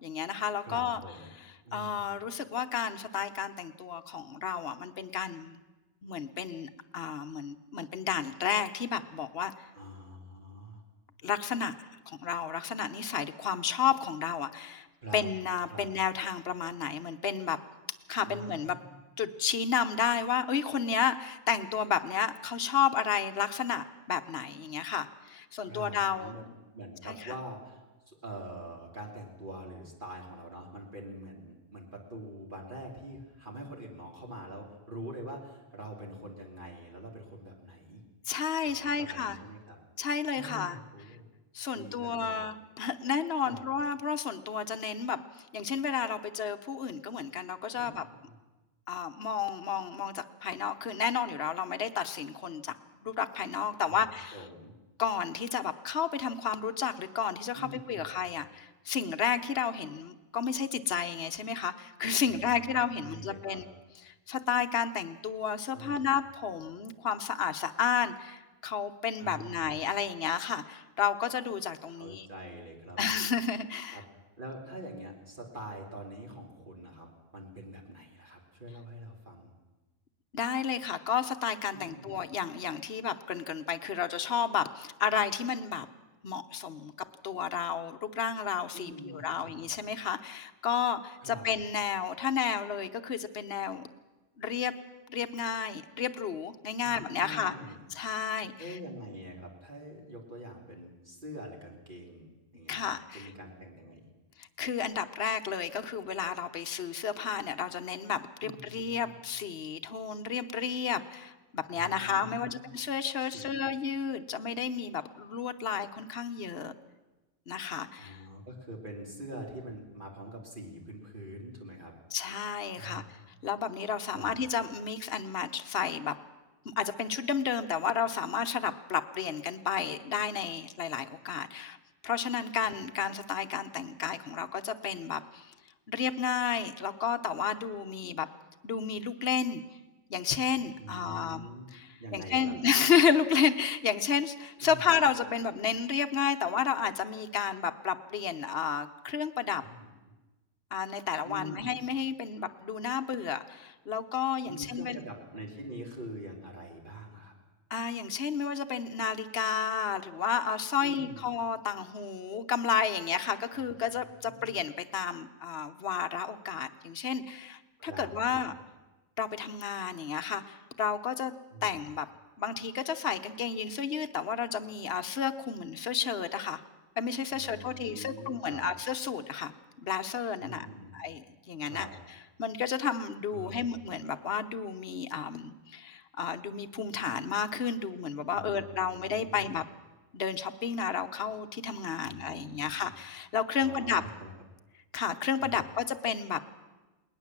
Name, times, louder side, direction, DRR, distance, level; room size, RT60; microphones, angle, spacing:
voice 1, 0.0-1.0 1.7-5.6 6.0-9.7 11.2-14.9 15.1-17.6 18.1-18.8 19.2-26.3 27.0-27.3 38.3-39.4 40.0-40.8 41.5-48.0 48.9-52.7 53.0-54.4 55.0-63.6 64.1-72.3 73.0-74.0 80.3-85.8 86.2-86.9 87.2-93.8 94.4-94.7 95.1-97.5 97.9-98.5 102.7-103.3 104.4-116.7 117.5-118.2 122.1-123.0 123.4-126.1 126.6-131.8 132.0-135.5 135.9-138.3 138.6-139.6 140.1-149.6 150.7-155.0 157.7-168.5 169.2-171.3 171.6-172.1 172.4-176.6 177.0-179.5 179.8-180.7 180.9-181.9 182.4-189.6 190.1-194.0 194.9-196.4, left 8 dB, 55° left, 8 dB, 1.1 m, -31 dB
voice 2, 0.6-1.3 1.6-2.0 9.7-10.8 15.0-15.3 15.7-15.9 18.2-19.1 25.6-26.5 26.7-38.0 38.6-39.8 40.3-41.3 41.7-42.4 43.4-43.6 47.7-48.4 53.9-54.0 54.3-54.7 57.5-58.4 62.2-63.6 65.7-66.0 69.2-69.7 71.9-73.0 73.9-74.0 74.4-77.1 77.3-79.5 81.7-82.2 88.7-89.6 91.2-91.4 96.8-97.8 98.6-102.9 103.1-104.1 108.4-109.1 111.7-112.7 113.2-113.6 118.0-121.9 122.7-123.1 124.1-124.3 140.8-141.7 142.0-142.5 144.6-144.8 149.6-150.1 151.2-151.7 154.4-157.4 160.8-161.2 164.2-164.5 167.8-168.4 171.5-171.8 177.3-178.6 180.4-181.0 181.6-181.9 183.3-183.7 188.3-189.5 192.0-192.9 193.6-194.3 195.4-195.7, equal, 40° right, -1 dB, 3.2 m, -45 dB
20.0 x 19.5 x 7.4 m, 1.1 s
omnidirectional pair, 1.4 m